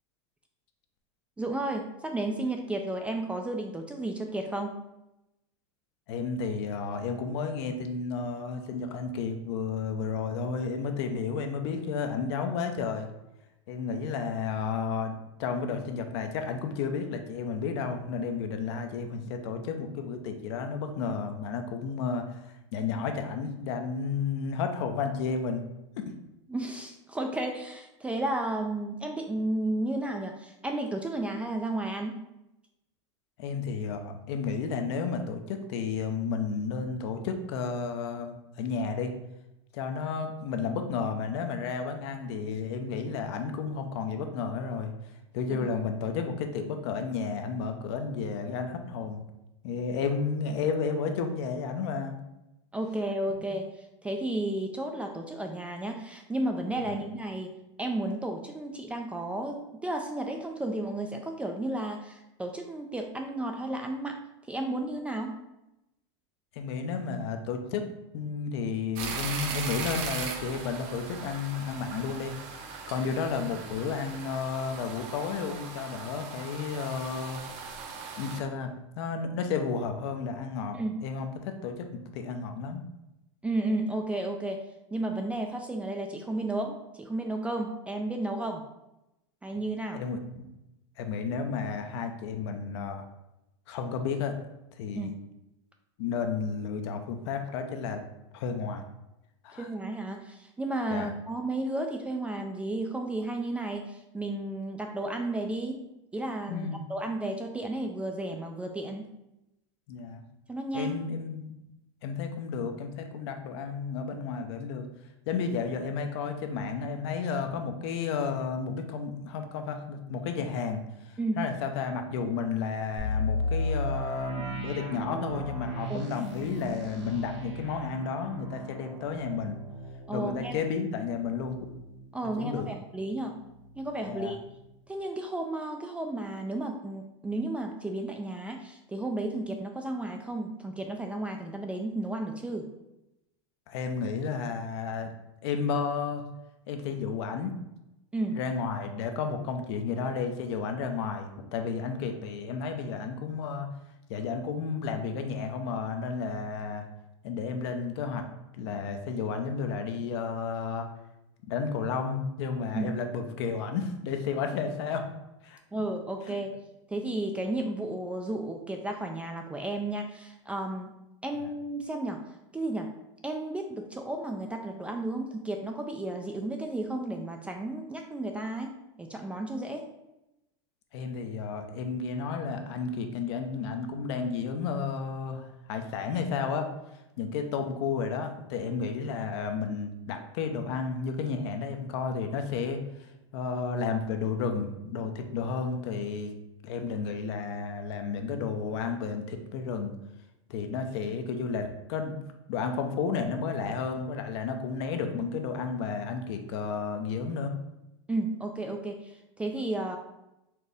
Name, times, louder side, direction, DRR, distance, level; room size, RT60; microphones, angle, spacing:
voice 1, 1.4-4.7 26.5-32.2 45.6-45.7 52.7-57.5 57.8-64.2 64.5-65.4 80.7-81.0 83.4-84.6 84.9-88.6 89.4-90.0 94.9-95.1 99.5-105.8 106.1-109.1 110.5-111.0 121.2-121.4 125.9-126.0 130.1-130.6 132.1-133.4 133.8-134.4 134.9-142.7 148.1-148.4 162.7-162.9 165.7-166.5 166.9-170.9 171.2-172.2 172.5-172.9 173.2-178.7 179.0-179.8 208.1-210.0, right 2 dB, 10° right, 3 dB, 0.3 m, -33 dB
voice 2, 6.1-13.1 13.7-25.6 26.0-26.1 33.4-39.1 39.7-44.9 45.3-49.2 49.6-52.2 53.3-53.4 56.9-57.0 66.5-67.8 68.1-72.3 72.6-77.4 78.2-81.9 82.1-82.8 89.9-90.5 91.0-93.0 93.7-94.4 94.8-95.1 96.0-98.0 98.3-98.8 99.4-99.7 100.9-101.1 106.5-106.8 109.9-110.2 110.7-111.5 112.0-114.9 115.3-129.6 130.1-131.6 132.4-132.7 134.0-134.4 143.7-145.1 145.4-146.2 146.7-147.5 148.3-153.7 154.1-156.8 157.2-158.3 158.6-160.9 161.5-165.1 165.4-165.9 166.3-166.4 180.9-186.7 187.2-196.3 196.6-199.9 200.5-207.5, left 5 dB, 60° left, 6 dB, 0.6 m, -32 dB
sound 1, 68.9-78.4, right 5 dB, 45° right, 0.6 m, -39 dB
sound 2, 123.0-132.7 133.0-133.1 133.7-133.9, left 1 dB, 70° right, 1.4 m, -35 dB
4.3 x 2.5 x 3.4 m, 0.91 s
supercardioid pair, 125°, 16 cm